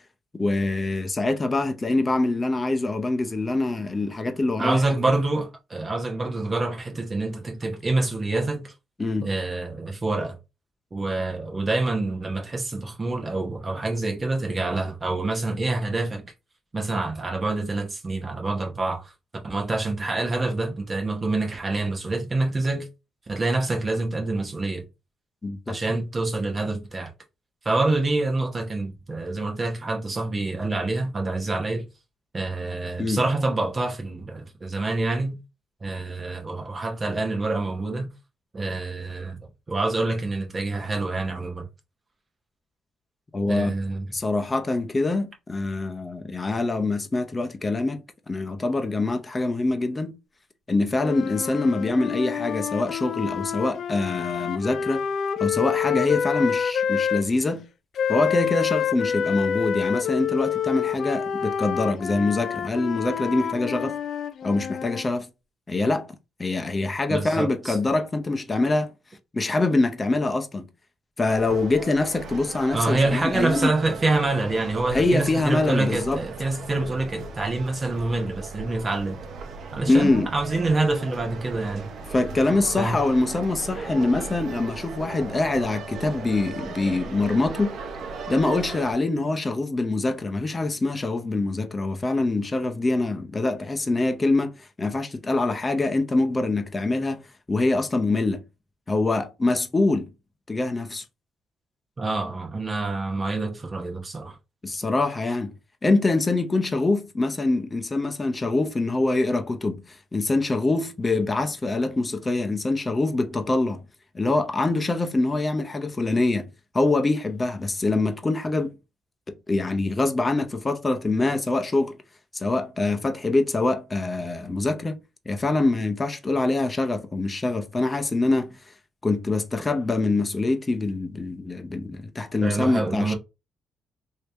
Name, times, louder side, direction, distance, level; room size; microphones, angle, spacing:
voice 1, 0.3-4.8 9.0-9.3 25.4-25.8 33.0-33.2 43.3-43.7 44.1-48.0 48.3-50.2 50.7-55.0 55.4-57.6 58.1-64.0 64.4-65.3 65.7-66.1 66.4-68.9 69.3-70.7 71.2-73.7 74.9-76.2 79.9-80.3 82.1-87.8 88.3-97.2 97.5-98.4 98.9-100.1 100.5-101.0 104.6-105.5 105.8-109.8 110.1-113.8 114.1-116.5 116.7-118.8 119.3-122.0 122.3-125.0 125.3-128.6 129.0-133.1, left 2 dB, 25° left, 0.7 m, -24 dB
voice 2, 4.6-8.7 9.2-10.4 10.9-16.2 16.7-19.1 19.4-22.9 23.3-24.8 25.7-27.1 27.6-31.9 32.3-35.4 35.8-38.1 38.5-39.4 39.7-41.6 43.5-44.1 67.1-67.8 72.7-79.2 79.7-81.9 82.8-83.0 102.0-104.4 132.4-133.1, right 2 dB, 30° right, 0.9 m, -26 dB
sound 1, 51.0-57.3 58.0-65.1, left 8 dB, 60° left, 0.3 m, -27 dB
sound 2, 71.3-88.9, right 4 dB, 65° right, 0.8 m, -37 dB
3.1 x 2.8 x 3.3 m
cardioid pair, 90°, 0 cm